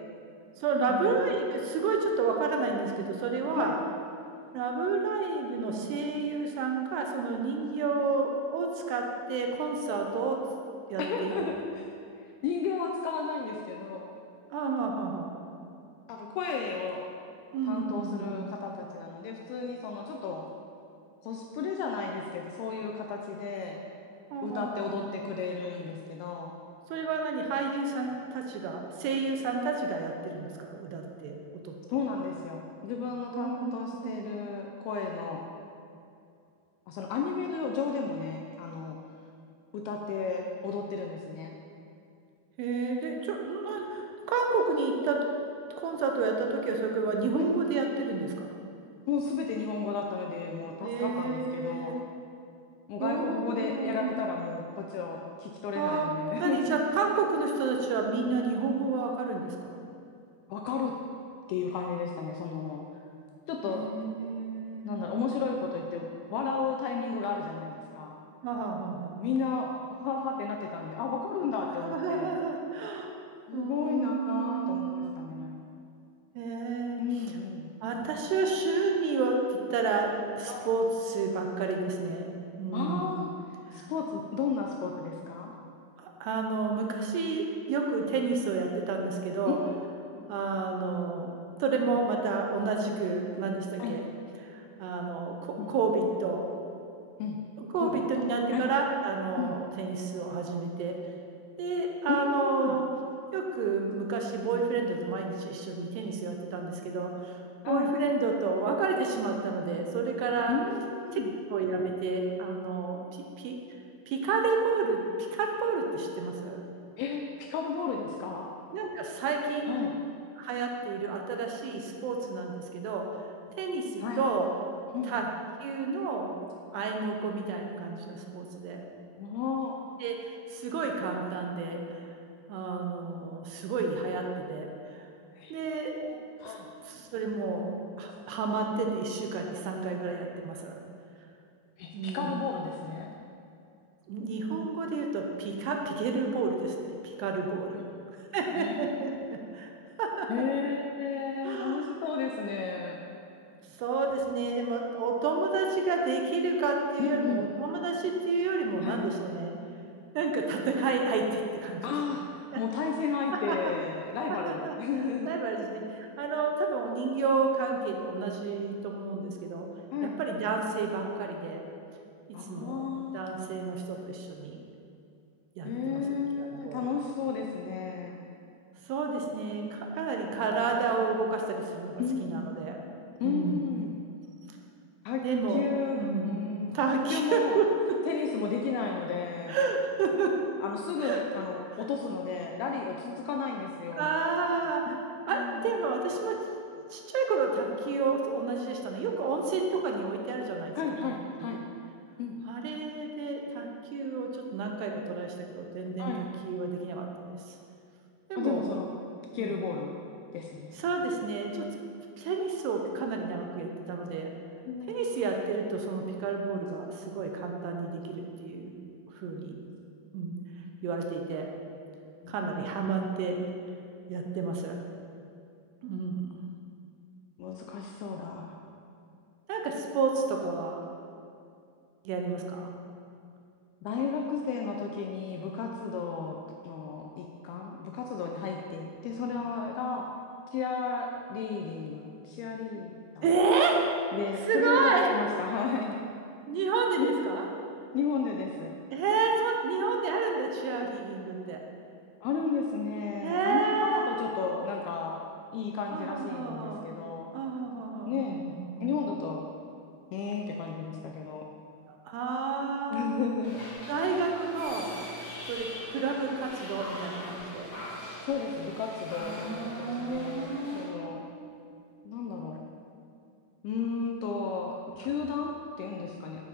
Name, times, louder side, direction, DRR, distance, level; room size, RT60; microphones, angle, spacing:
voice 1, 0.6-3.8 4.5-10.4 10.9-11.4 14.5-15.3 17.5-18.3 24.3-25.1 26.9-31.7 33.3-34.2 42.6-45.2 45.8-48.5 50.8-51.9 53.0-54.1 55.8-56.1 56.4-59.7 63.6-65.1 68.4-69.2 71.8-73.1 73.5-75.2 76.4-77.0 77.8-82.3 82.6-83.2 83.7-83.9 86.0-89.6 90.3-91.3 91.6-94.0 94.4-96.5 97.6-101.0 101.6-102.9 103.3-110.6 111.1-111.2 111.5-113.0 113.4-113.6 114.1-116.6 118.7-119.9 120.4-123.1 123.6-124.5 125.0-125.3 125.6-126.4 126.7-128.8 130.0-130.2 130.5-131.8 132.5-135.1 135.5-136.0 136.5-136.6 136.8-137.7 138.0-140.8 141.9-142.4 144.1-147.9 148.3-149.7 150.0-150.3 151.4-152.0 153.8-159.6 160.2-161.8 162.5-162.6 163.5-163.6 164.5-164.7 165.3-169.7 170.0-171.6 172.5-172.9 173.1-174.6 175.6-176.0 176.4-176.9 178.9-182.8 183.2-183.8 185.2-185.7 185.9-186.3 186.7-188.0 189.5-190.3 191.0-191.2 194.0-196.4 196.9-200.8 201.0-201.1 201.4-201.6 202.5-207.5 208.3-208.7 209.3-209.6 210.7-211.7 212.2-214.3 214.9-218.8 219.2-219.5 220.1-220.4 220.8-221.5 222.3-223.5 224.1-224.9 225.8-226.3 229.5-230.8 232.1-232.7 243.2-243.8 244.5-245.1 246.5-247.5 248.9-251.6 253.2-254.2 255.9-256.9 257.3-258.8 262.1-263.1 263.9-264.9 265.5-267.7 269.2-271.2, right 4 dB, 80° right, 3 dB, 2.7 m, -30 dB
voice 2, 11.0-11.8 12.2-14.1 16.1-17.1 17.7-20.4 21.2-23.8 24.4-26.5 31.9-35.5 36.9-39.0 39.7-41.5 47.3-47.5 49.1-51.9 52.9-56.8 60.5-60.9 61.5-62.8 63.5-63.9 64.8-68.1 69.2-72.3 73.5-75.6 77.0-77.7 80.5-80.7 82.7-83.3 83.7-85.5 89.5-89.8 90.1-90.2 93.8-94.0 95.6-95.7 97.2-97.4 97.8-98.0 98.5-98.7 99.4-99.6 102.1-102.8 107.6-107.9 110.5-111.3 117.0-118.5 119.7-120.0 124.0-124.2 124.9-125.3 129.2-129.8 135.4-135.5 136.0-136.7 141.8-143.1 147.7-147.9 148.6-149.1 150.3-153.0 157.0-157.4 158.8-159.0 161.8-165.3 169.9-170.2 172.3-173.4 175.6-178.2 182.0-182.5 183.2-183.9 185.1-185.2 185.5-187.6 188.1-189.6 190.6-194.1 194.9-195.7 200.8-201.6 202.2-202.4 206.0-206.3 208.4-208.9 209.3-209.9 210.3-210.8 214.7-215.2 222.2-223.2 227.4-228.6 233.8-236.4 236.6-240.1 240.5-243.3 244.1-246.0 247.0-247.2 247.9-248.7 252.2-255.2 255.5-257.3 258.1-258.4 258.8-259.4 260.1-261.5 262.9-263.6 268.2-271.2 272.1-272.6 273.6-276.5, left 5 dB, 85° left, 2 dB, 2.3 m, -33 dB
sound 1, 263.4-270.9, left 1 dB, 35° left, 1.8 m, -42 dB
7.2 x 7.0 x 4.1 m, 2.5 s
omnidirectional pair, 4.8 m